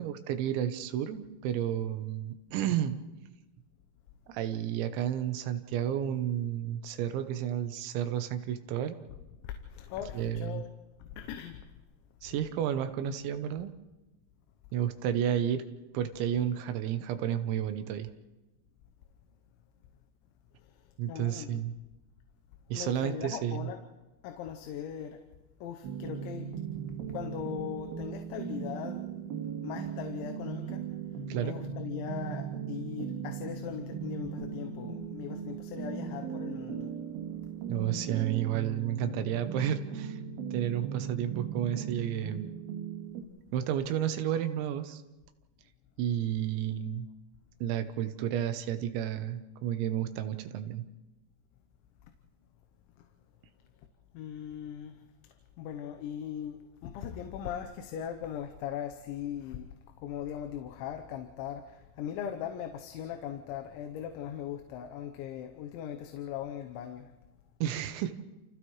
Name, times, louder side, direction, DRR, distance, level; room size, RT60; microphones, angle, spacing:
voice 1, 0.0-3.0 4.3-9.0 10.1-10.6 12.2-13.7 14.7-15.6 15.9-18.1 21.0-21.8 22.7-23.7 31.3-31.6 37.7-40.2 40.5-42.4 43.5-45.0 46.0-47.1 47.6-50.8 67.6-68.1, right 10 dB, 90° right, 9 dB, 3.3 m, -31 dB
voice 2, 9.4-10.7 11.0-11.7 12.3-12.4 20.6-20.8 21.1-21.6 22.7-23.8 24.2-25.2 25.6-26.5 27.1-29.1 29.4-30.9 31.4-36.9 54.1-55.0 55.2-67.1, left 9 dB, 90° left, 5 dB, 3.3 m, -39 dB
sound 1, 25.8-43.2, right 7 dB, 65° right, 3.4 m, -38 dB
29.0 x 29.0 x 3.2 m, 1.1 s
omnidirectional pair, 5.1 m